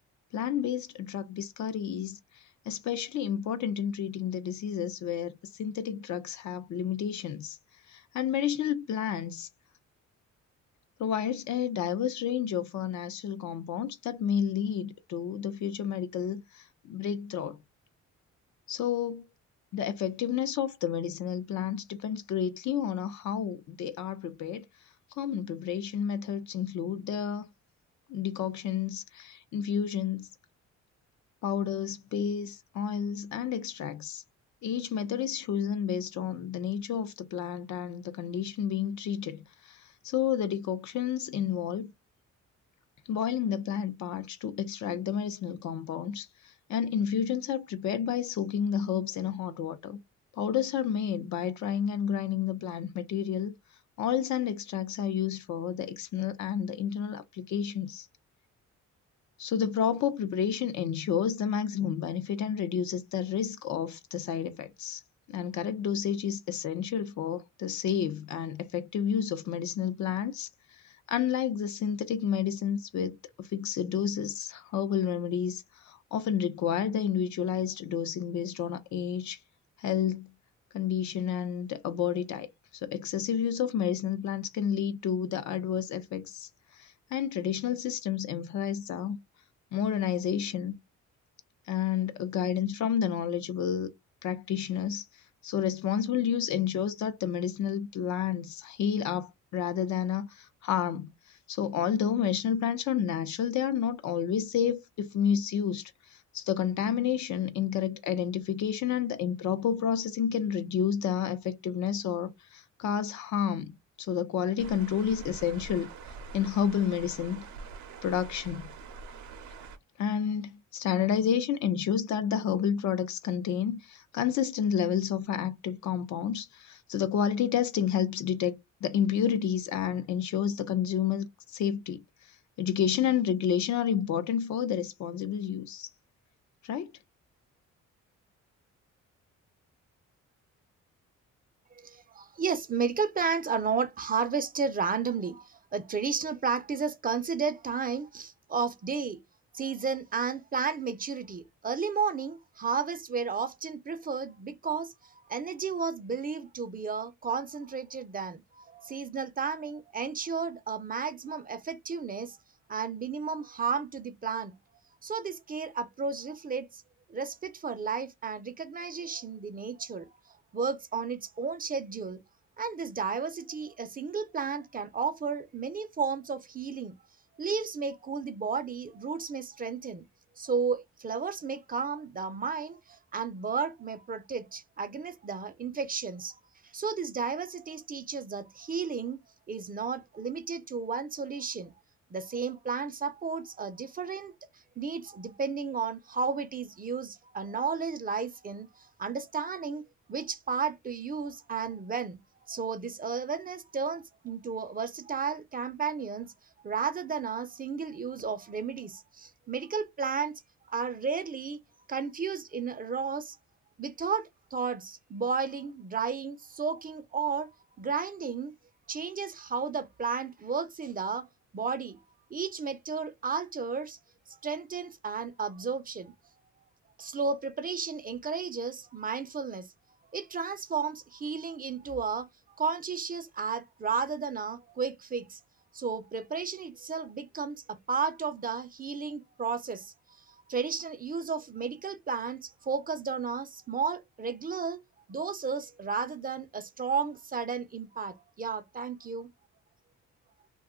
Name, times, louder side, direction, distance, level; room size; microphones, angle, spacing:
voice 1, 0.3-2.2 2.7-7.6 7.9-9.5 11.0-17.6 18.7-19.2 19.7-24.6 25.2-27.5 28.1-30.3 31.4-34.2 34.6-39.8 40.0-41.9 43.1-46.3 46.7-50.0 50.4-53.5 54.0-58.1 59.4-65.0 65.3-70.5 71.1-79.4 79.8-80.3 80.7-82.5 82.8-86.5 86.8-89.2 89.7-90.8 91.7-93.9 94.2-95.0 95.4-101.1 101.5-105.8 106.3-115.9 116.3-117.4 118.0-118.7 120.0-131.3 131.5-132.0 132.6-135.9 136.6-136.9, left 9 dB, 70° left, 0.6 m, -30 dB
sound 1, 114.6-119.8, right 4 dB, 75° right, 0.7 m, -45 dB
voice 2, 142.2-145.4 145.7-149.2 149.5-154.9 155.3-162.4 162.7-164.5 165.0-166.7 167.1-170.0 170.5-172.2 172.6-176.9 177.4-180.0 180.4-182.8 183.1-186.3 186.7-189.2 189.5-191.7 192.1-194.3 194.8-198.7 199.0-199.8 200.1-202.2 202.5-206.3 206.6-210.3 210.7-211.6 211.9-213.3 213.8-217.5 217.8-218.5 218.9-221.3 221.5-222.0 222.3-224.0 224.4-226.1 227.0-229.7 230.1-232.3 232.6-235.4 235.7-239.9 240.5-244.8 245.1-249.3, right 5 dB, 30° right, 0.5 m, -33 dB
2.6 x 2.3 x 3.6 m
cardioid pair, 90°, 30 cm